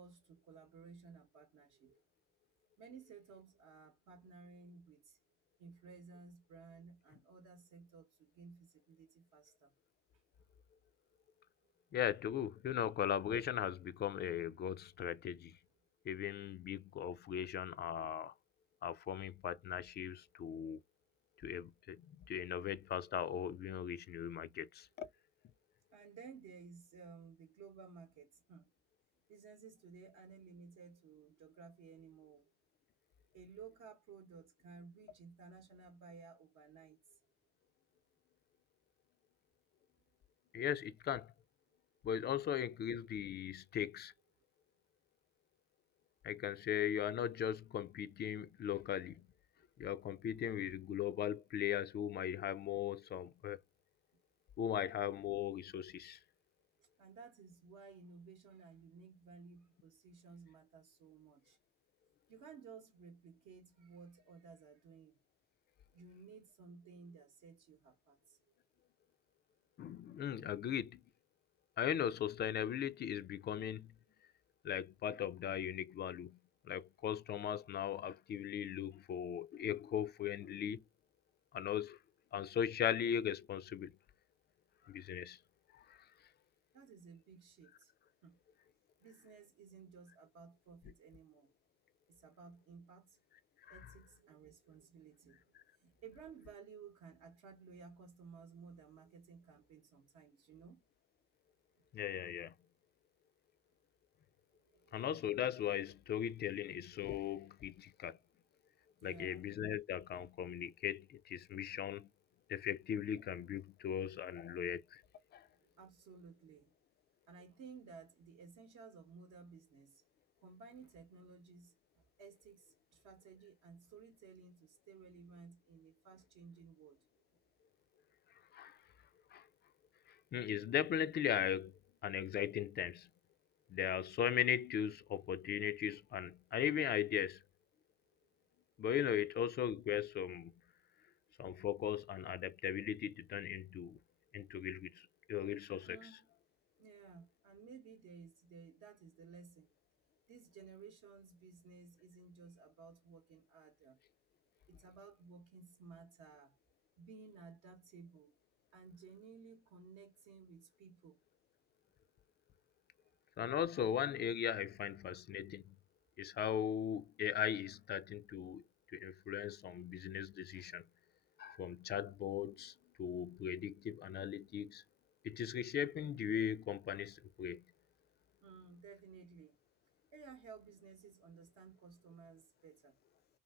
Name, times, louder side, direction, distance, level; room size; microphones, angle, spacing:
voice 1, 0.0-2.0 2.8-5.2 5.6-9.7 16.4-16.6 25.9-28.7 29.3-32.5 33.3-37.2 48.6-48.7 56.8-61.6 62.3-65.1 65.9-68.4 86.7-87.9 88.2-88.4 89.0-91.5 92.1-93.2 93.7-95.5 95.8-100.8 104.8-105.1 109.0-109.5 115.6-116.7 117.3-120.0 120.4-127.0 145.9-146.3 146.8-149.7 150.3-154.0 154.7-156.6 157.0-158.3 158.7-161.2 163.0-163.1 178.4-179.5 180.1-183.0, right 5 dB, 60° right, 0.9 m, -56 dB
voice 2, 11.9-15.6 16.1-18.3 18.8-20.8 21.4-25.1 40.5-41.3 42.0-44.1 46.2-49.2 49.8-53.6 54.6-56.2 69.8-71.0 71.8-73.9 74.6-76.4 76.6-80.8 81.5-82.0 82.3-83.9 84.8-85.4 85.7-86.0 93.7-93.8 101.9-102.5 104.9-108.2 109.0-112.1 112.5-115.0 115.3-115.5 128.5-128.8 129.3-129.5 130.1-131.7 132.0-133.1 133.7-137.4 138.8-140.5 141.4-144.0 144.3-146.0 163.4-165.7 166.2-168.6 168.9-170.8 171.4-174.8 175.2-177.6, left 9 dB, 35° left, 0.4 m, -38 dB
2.7 x 2.7 x 2.2 m
hypercardioid pair, 55°, 30 cm